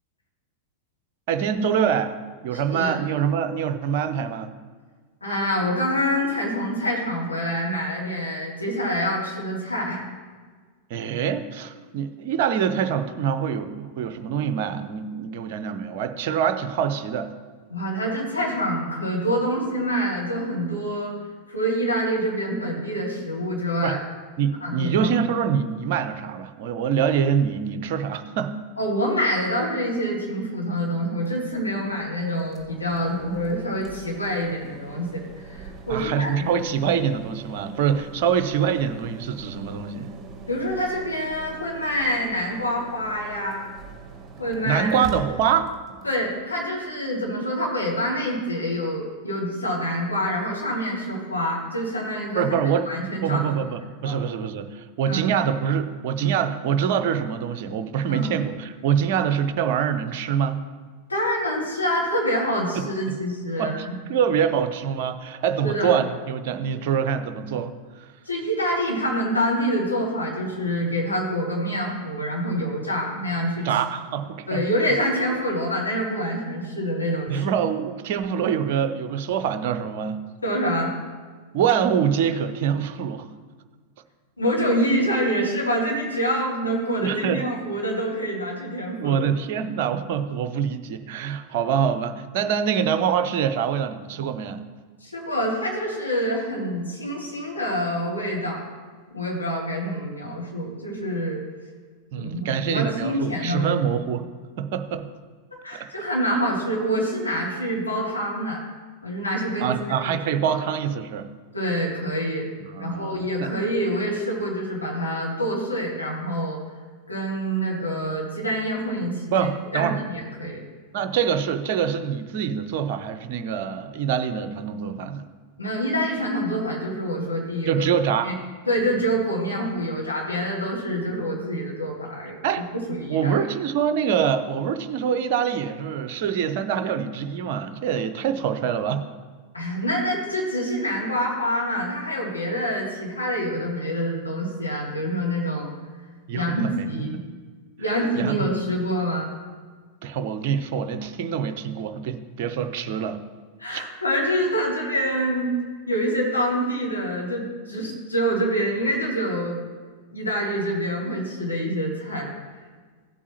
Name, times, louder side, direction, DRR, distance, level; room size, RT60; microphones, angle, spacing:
voice 1, 1.3-2.2 2.4-4.5 10.9-17.3 23.8-24.0 24.4-28.6 35.9-40.1 44.6-45.7 52.4-52.9 53.2-60.6 62.7-62.8 63.6-67.7 68.0-68.1 73.6-74.6 77.3-80.2 81.5-83.3 87.0-87.4 89.0-94.6 102.1-104.2 104.6-105.1 105.8-105.9 109.6-111.3 112.6-113.5 119.3-120.0 120.9-125.3 127.7-128.3 132.4-132.6 133.1-139.0 146.3-147.0 148.2-148.3 150.0-153.2 153.7-153.8, right 8 dB, 50° right, 10 dB, 0.6 m, -25 dB
voice 2, 5.2-10.1 17.7-21.1 21.5-24.0 24.6-25.1 28.8-36.5 40.5-43.7 44.4-44.9 46.0-52.5 52.9-53.5 54.0-54.2 55.1-55.2 58.1-58.3 61.1-63.9 65.6-66.0 68.2-73.7 74.5-77.5 80.4-80.9 84.4-89.3 95.0-98.6 99.1-101.4 102.2-103.7 105.6-108.6 109.0-109.7 110.0-110.2 110.4-110.6 111.5-112.5 112.8-116.6 117.1-120.6 125.6-127.8 128.2-128.3 128.7-133.4 139.5-145.7 146.3-147.2 147.8-149.3 153.6-155.5 155.9-159.6 160.1-162.3, equal, 80° left, -5 dB, 2.8 m, -26 dB
sound 1, 31.2-46.4, right 3 dB, 20° right, 2.0 m, -43 dB
15.5 x 8.2 x 2.9 m, 1.5 s
figure-of-eight pair, 90°, 0 cm